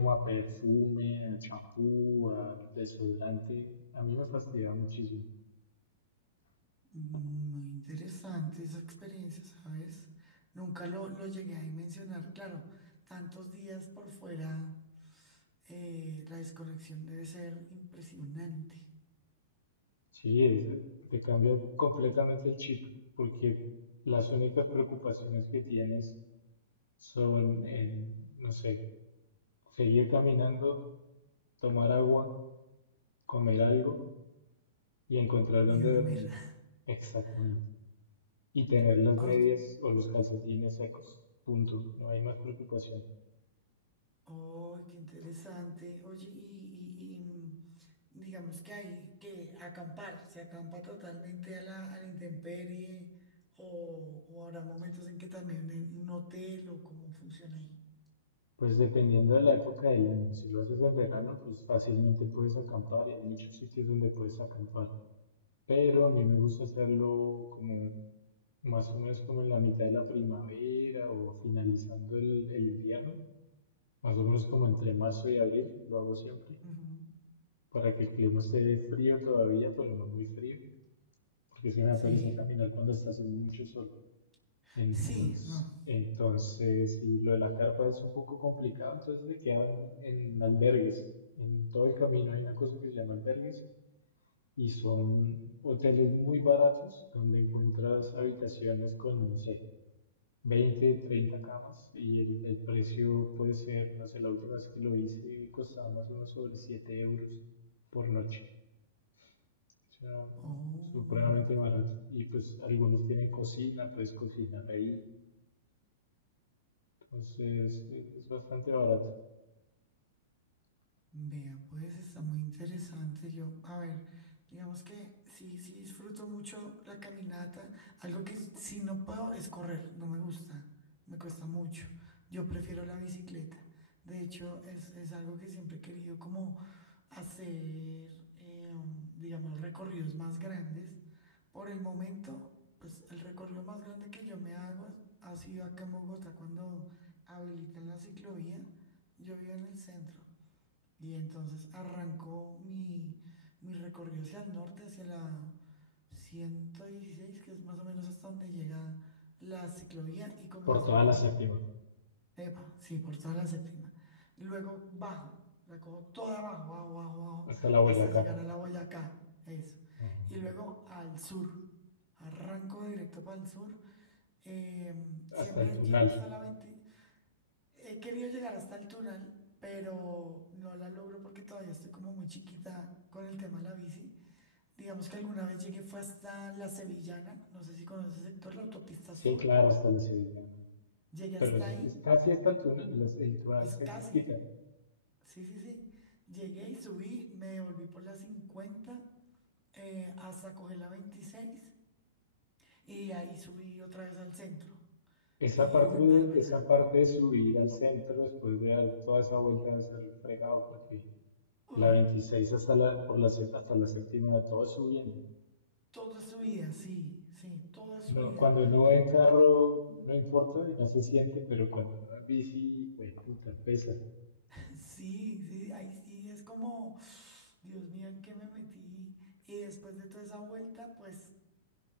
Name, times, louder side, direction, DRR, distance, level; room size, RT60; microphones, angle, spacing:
voice 1, 0.0-5.2 20.1-20.8 21.1-22.8 23.2-23.6 24.0-26.1 27.0-28.8 29.7-30.8 31.6-32.3 33.3-34.0 35.1-36.3 36.9-37.6 38.5-41.1 41.5-43.0 58.6-64.9 65.7-67.9 68.6-73.2 74.0-76.4 77.7-80.6 81.6-83.9 84.8-85.3 85.9-91.0 91.4-93.6 94.6-95.4 95.6-99.6 100.4-107.3 107.9-108.4 110.0-110.3 110.9-111.8 112.1-115.0 117.1-119.0 160.7-161.6 167.5-168.2 170.0-170.3 175.3-176.2 189.2-190.6 191.4-191.6 192.0-194.4 205.4-210.6 210.9-211.0 211.8-215.2 218.1-223.9, left 4 dB, 75° left, 5 dB, 1.1 m, -30 dB
voice 2, 6.9-18.8 35.7-36.6 37.2-37.4 39.2-39.5 44.3-53.1 53.6-57.8 76.6-77.2 82.0-82.3 84.6-85.8 110.4-111.5 121.1-130.7 131.1-142.5 142.8-147.0 147.3-148.7 149.2-150.2 151.0-155.6 156.1-161.2 162.4-165.3 165.7-171.6 172.2-174.2 174.4-177.1 177.7-179.3 179.6-189.4 191.1-191.9 193.6-194.2 195.2-199.1 199.7-201.7 202.6-204.8 205.6-206.5 211.7-211.9 215.9-218.5 224.5-231.3, equal, 5° right, -3 dB, 4.5 m, -43 dB
24.0 x 12.0 x 2.6 m, 0.93 s
figure-of-eight pair, 100°, 0 cm